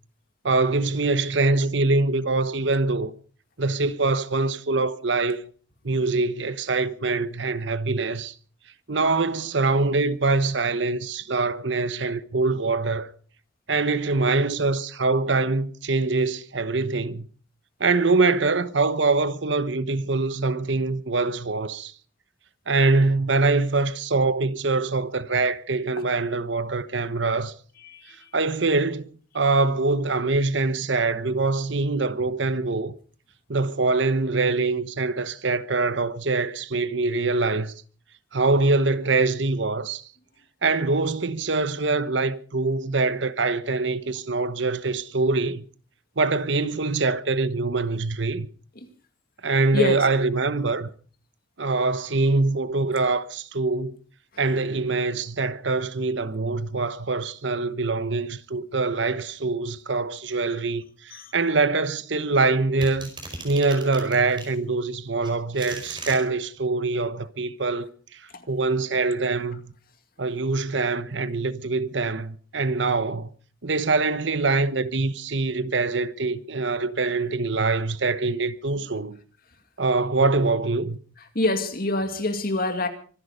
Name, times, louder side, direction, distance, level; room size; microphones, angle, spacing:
voice 1, 0.4-3.1 3.6-5.4 5.8-8.3 8.9-13.1 13.7-17.3 17.8-21.9 22.7-27.5 28.3-29.1 29.3-32.9 33.5-37.7 38.3-40.0 40.6-45.7 46.2-48.5 49.4-50.9 51.6-54.0 54.4-63.1 63.4-68.2 68.5-69.7 70.2-73.3 73.6-79.2 79.8-81.0, right 3 dB, 65° right, 1.1 m, -24 dB
voice 2, 27.8-28.3 48.8-48.9 49.7-50.1 61.1-61.3 68.3-68.5 81.3-82.9, left 2 dB, 50° left, 2.3 m, -26 dB
sound 1, 62.8-64.5 65.2-66.2, right 3 dB, 25° right, 4.9 m, -38 dB
24.5 x 11.0 x 5.2 m
head